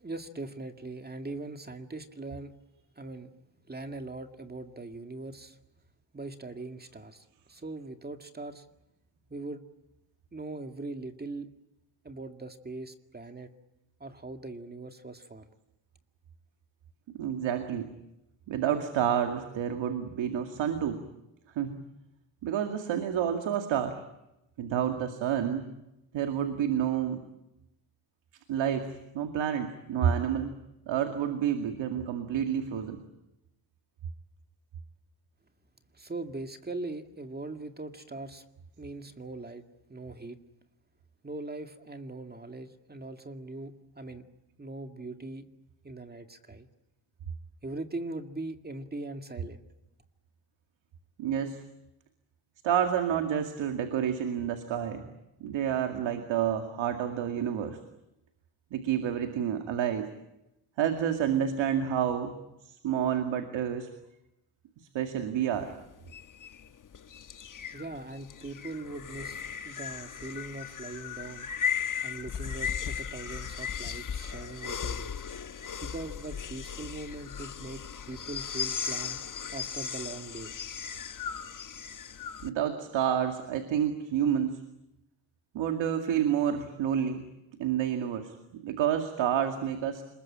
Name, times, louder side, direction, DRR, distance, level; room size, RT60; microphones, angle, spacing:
voice 1, 0.0-2.5 3.0-3.3 3.7-5.6 6.1-8.7 9.3-9.6 10.3-11.5 12.0-13.5 14.0-15.5 35.9-38.4 38.8-39.6 39.9-40.4 41.2-44.2 44.6-45.4 45.8-46.7 47.6-49.7 67.7-69.4 69.6-71.5 72.0-75.1 75.8-79.2 79.5-80.5, right 2 dB, 20° right, 6 dB, 2.1 m, -41 dB
voice 2, 17.1-17.9 18.5-21.0 21.6-21.8 22.4-24.0 24.6-25.7 26.1-27.2 28.5-30.5 30.9-33.0 51.2-51.6 52.6-55.1 55.4-57.8 58.7-60.1 60.8-62.3 62.7-63.9 64.9-65.7 82.4-84.6 85.5-87.3 87.6-90.0, right 9 dB, 90° right, 6 dB, 2.3 m, -29 dB
sound 1, 65.5-82.5, left 7 dB, 45° left, 1.3 m, -37 dB
28.5 x 21.5 x 8.8 m, 0.88 s
cardioid pair, 100°, 44 cm